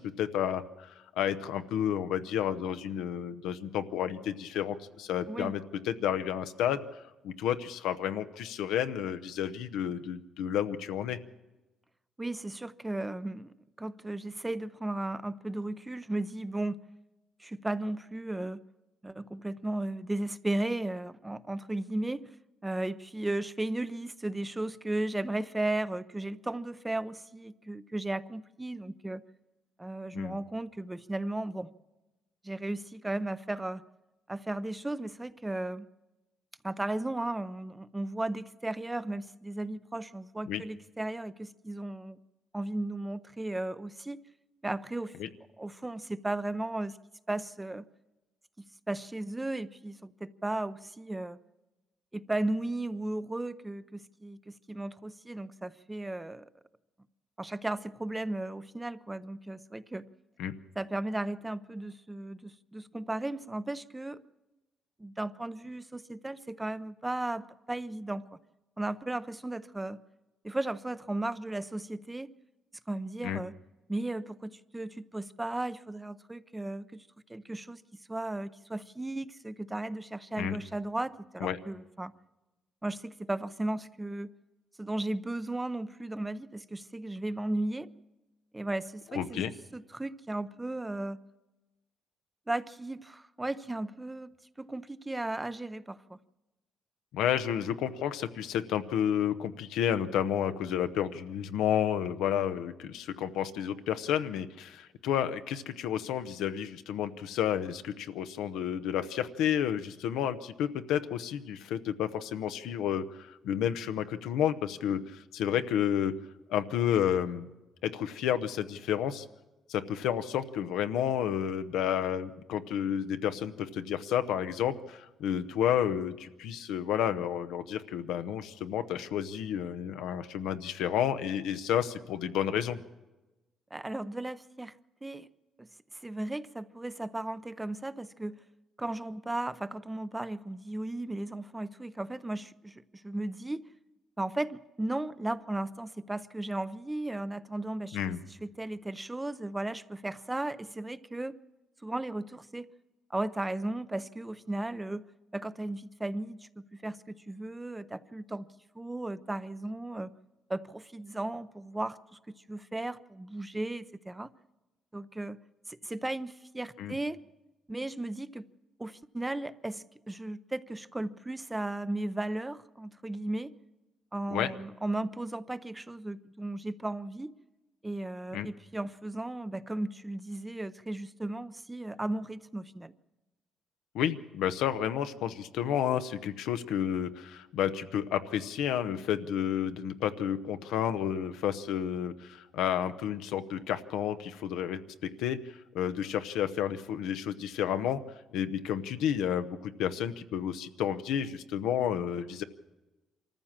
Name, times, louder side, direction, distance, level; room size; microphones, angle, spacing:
voice 1, 0.0-6.8 7.2-11.2 30.1-30.4 40.5-40.6 45.2-45.3 60.4-60.5 73.2-73.4 80.4-80.6 81.4-81.6 89.1-89.5 97.1-116.1 116.5-117.5 117.8-119.3 119.7-132.8 147.9-148.2 166.8-166.9 174.3-174.5 178.3-178.5 183.9-195.4 195.7-198.0 198.3-202.4, left 9 dB, 90° left, 0.8 m, -31 dB
voice 2, 12.2-16.8 17.4-18.6 19.0-22.3 22.6-29.2 29.8-31.7 32.4-33.8 34.3-35.9 36.6-42.2 42.5-44.2 44.6-45.2 45.6-47.0 47.3-47.8 48.9-51.4 52.1-54.4 54.7-56.5 57.4-60.1 60.8-64.2 65.0-68.2 68.8-70.0 70.4-72.3 72.9-73.5 73.9-77.8 78.1-82.1 82.8-84.3 84.8-87.9 88.5-89.4 89.7-91.2 92.5-96.2 133.7-135.3 135.6-138.4 138.8-143.7 144.2-148.1 148.4-151.4 151.8-152.7 153.1-158.5 158.7-160.1 160.5-164.3 164.9-165.4 165.7-167.2 167.7-168.5 168.8-173.5 174.1-177.3 177.8-182.9, right 2 dB, 15° right, 0.6 m, -35 dB
24.5 x 14.0 x 7.4 m
cardioid pair, 90°, 0 cm